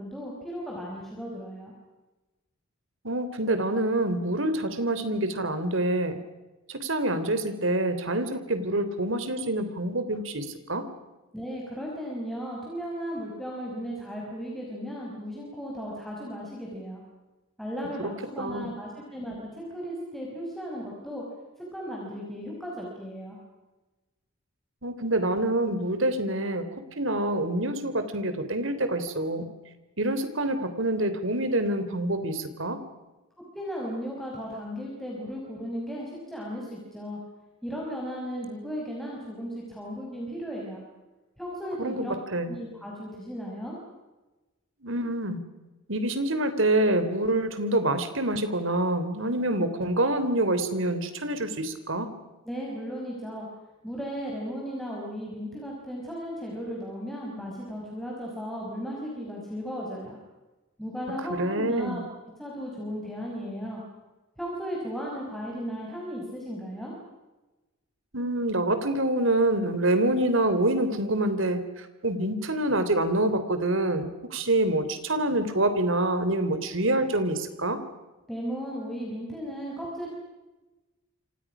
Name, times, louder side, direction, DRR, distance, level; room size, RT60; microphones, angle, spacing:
voice 1, 0.0-1.7 11.3-17.0 17.6-21.2 21.6-23.4 33.5-37.2 37.6-40.8 41.4-42.1 42.5-43.8 52.5-53.5 53.8-60.2 60.8-62.0 62.4-63.8 64.4-66.9 78.3-80.1, equal, ahead, -4 dB, 5.8 m, -35 dB
voice 2, 3.0-6.2 6.7-10.8 18.0-18.1 18.4-18.7 24.8-26.6 27.0-29.5 30.0-32.8 41.8-42.0 42.3-42.5 44.8-45.4 45.9-52.1 61.3-62.0 68.1-77.8, right 1 dB, 60° right, 10 dB, 3.4 m, -26 dB
28.5 x 27.5 x 6.2 m, 1.1 s
head